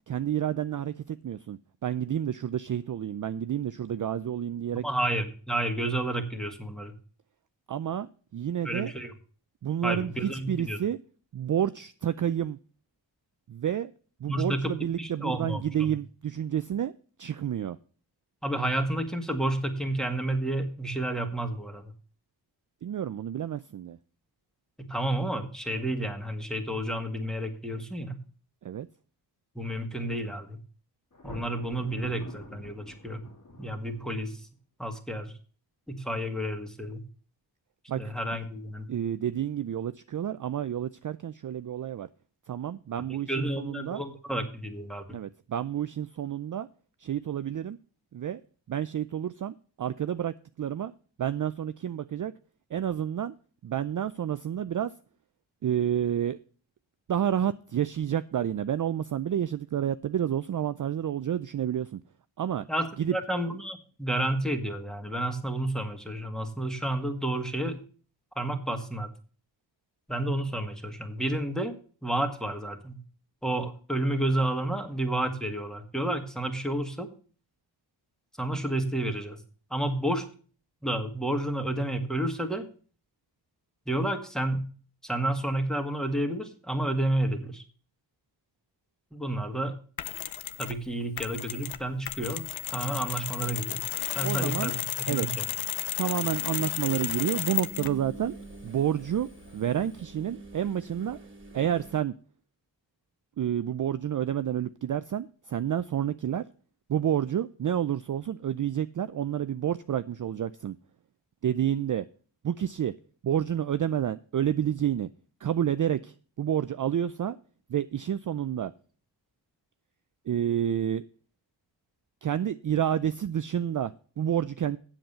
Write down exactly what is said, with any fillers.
Kendi iradenle hareket etmiyorsun. Ben gideyim de şurada şehit olayım, ben gideyim de şurada gazi olayım diyerek. Ama hayır, hayır göze alarak gidiyorsun bunları. Ama yine Böyle de bir şey yok. bunların Hayır, göze alıp hiçbirisi gidiyorsun. borç takayım ve bu Borç borçla takıp birlikte gitmiş de buradan olmamış o. gideyim düşüncesine çıkmıyor. Abi hayatında kimse borç takayım kendime diye bir şeyler yapmaz bu arada. Bilmiyorum, bunu bilemezsin de. E, tamam ama şey değil yani hani şehit olacağını bilmeyerek diyorsun ya. Evet. Bu mümkün değil abi. Onlar bunu bilerek zaten yola çıkıyor. Ya bir polis, asker, itfaiye görevlisi, işte Bak herhangi bir yani. e, dediğin gibi yola çıkıyorlar ama yola çıkarken şöyle bir olay var. Tamam, ben bu İlk işin göze alınan sonunda olarak gidiliyor abi. evet ben bu işin sonunda şehit olabilirim ve ben şehit olursam arkada bıraktıklarıma benden sonra kim bakacak? En azından benden sonrasında biraz e, daha rahat yaşayacaklar yine. Ben olmasam bile yaşadıkları hayatta biraz olsun avantajları olacağı düşünebiliyorsun. Ama Ya aslında gidip zaten bunu garanti ediyor yani. Ben aslında bunu sormaya çalışıyorum. Aslında şu anda doğru şeye parmak bassın artık. Ben de onu sormaya çalışıyorum. Birinde vaat var zaten. O ölümü göze alana bir vaat veriyorlar. Diyorlar ki sana bir şey olursa sana şu desteği vereceğiz. Ama borç da borcunu ödemeyip ölürse de diyorlar ki sen senden sonrakiler bunu ödeyebilir ama ödemeyebilir. Bunlar da tabii ki iyilik ya da kötülükten çıkıyor. Tamamen anlaşmalara giriyor. Sen o sadece zaman evet şey. tamamen anlaşmalara giriyor. Bu noktada zaten borcu veren kişinin en başında eğer sen e, bu borcunu ödemeden ölüp gidersen senden sonrakiler bu borcu ne olursa olsun ödeyecekler. Onlara bir borç bırakmış olacaksın dediğinde bu kişi borcunu ödemeden ölebileceğini kabul ederek bu borcu alıyorsa ve işin sonunda e, kendi iradesi dışında bu borcu kend-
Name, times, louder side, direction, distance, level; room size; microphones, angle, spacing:
voice 1, 0.1-4.8 7.7-8.9 9.6-11.0 11.3-12.6 13.5-13.9 14.2-16.9 17.2-17.8 22.8-24.0 28.6-28.9 37.9-38.0 38.3-38.4 38.9-42.1 42.5-44.0 45.1-46.7 47.0-47.8 48.1-48.4 48.7-50.9 51.2-52.3 52.7-53.3 53.6-54.9 55.6-56.4 57.1-62.0 62.4-62.7 63.0-63.2 94.2-94.7 95.1-95.3 96.0-98.4 98.6-101.2 101.5-102.1 103.4-106.4 106.9-110.8 111.4-112.1 112.4-112.9 113.2-115.1 115.4-117.4 117.7-118.7 120.3-121.0 122.2-124.8, right 10 dB, 45° right, 0.4 m, -29 dB
voice 2, 4.8-6.9 8.6-9.1 9.8-10.8 14.3-15.6 18.4-21.9 24.8-28.2 29.6-30.6 31.2-33.2 33.6-34.5 34.8-35.3 35.9-37.0 38.0-38.9 43.1-45.0 62.7-67.8 68.4-69.1 70.1-71.7 72.0-73.0 73.4-77.1 78.4-79.4 79.7-80.3 80.8-82.6 83.9-84.7 85.0-87.6 89.1-89.8 90.6-92.5 92.7-93.8 94.2-95.5, right 1 dB, ahead, 1.9 m, -30 dB
Thunder, 31.1-34.4, left 2 dB, 45° left, 2.4 m, -46 dB
Mechanisms, 90.0-90.8 91.2-98.0, left 11 dB, 85° left, 0.7 m, -33 dB
sound 1, 95.4-95.5 97.4-102.0, right 2 dB, 25° right, 2.2 m, -46 dB
7.8 x 7.4 x 6.7 m
cardioid pair, 55°, 45 cm